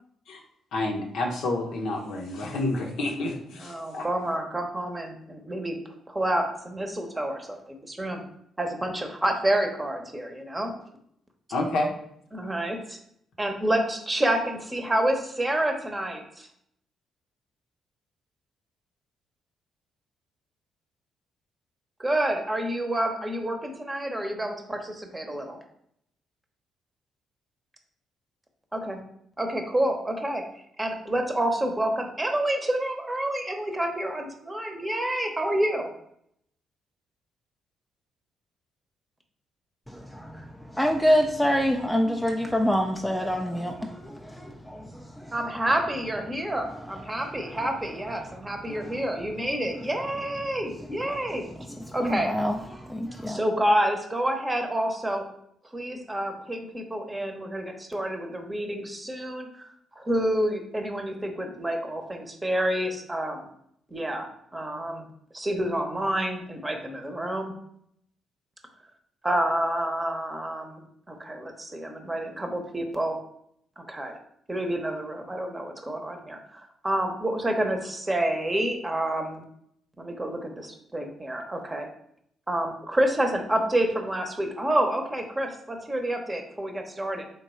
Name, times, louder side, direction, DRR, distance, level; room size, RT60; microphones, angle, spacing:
voice 1, 0.7-4.0 11.5-11.9, left 2 dB, 70° left, 1 dB, 0.7 m, -29 dB
voice 2, 3.6-5.8 6.1-8.2 8.6-10.7 12.3-13.0 13.4-16.5 22.0-25.6 28.7-29.0 29.4-30.4 30.8-35.9 45.3-51.4 51.9-52.3 53.3-55.2 55.7-59.7 60.0-63.5 63.9-65.1 65.3-67.5 69.2-73.2 73.8-74.1 74.5-79.4 80.0-81.9 82.5-87.2, right 1 dB, 20° right, 4 dB, 0.8 m, -28 dB
voice 3, 39.9-45.3 47.1-47.2 48.7-49.0 51.6-53.4, equal, 5° left, 3 dB, 0.4 m, -27 dB
3.4 x 2.3 x 4.2 m, 0.70 s
hypercardioid pair, 50°, 0 cm